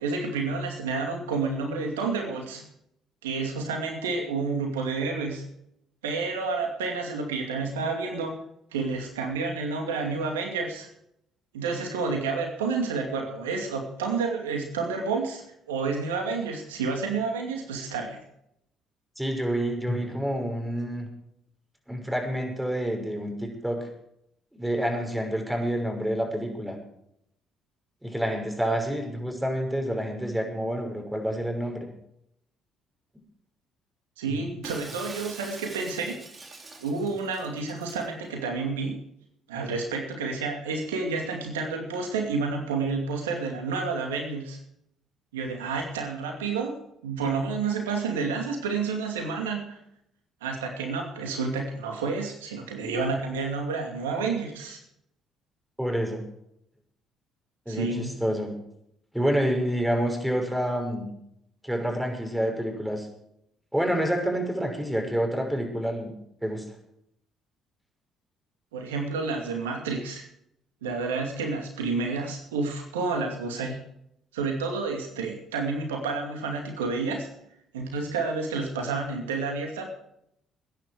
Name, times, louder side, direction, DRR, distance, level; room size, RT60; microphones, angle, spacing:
voice 1, 0.0-2.7 3.2-5.5 6.0-8.4 8.7-10.9 11.5-18.2 34.2-36.2 36.8-39.0 39.5-44.6 45.3-49.8 50.4-54.8 57.7-58.2 68.7-70.3 70.8-73.8 74.3-77.3 77.7-79.9, right 4 dB, 85° right, 3 dB, 2.5 m, -30 dB
voice 2, 19.2-21.1 21.9-23.9 24.5-26.8 28.0-31.9 34.3-34.4 55.8-56.2 57.7-58.5 59.1-61.1 61.6-63.1 63.7-66.1 66.4-66.7, equal, 5° right, 3 dB, 5.8 m, -28 dB
Shatter, 34.6-38.1, right 3 dB, 35° right, 3.6 m, -44 dB
21.0 x 10.0 x 4.8 m, 0.75 s
hypercardioid pair, 50°, 0 cm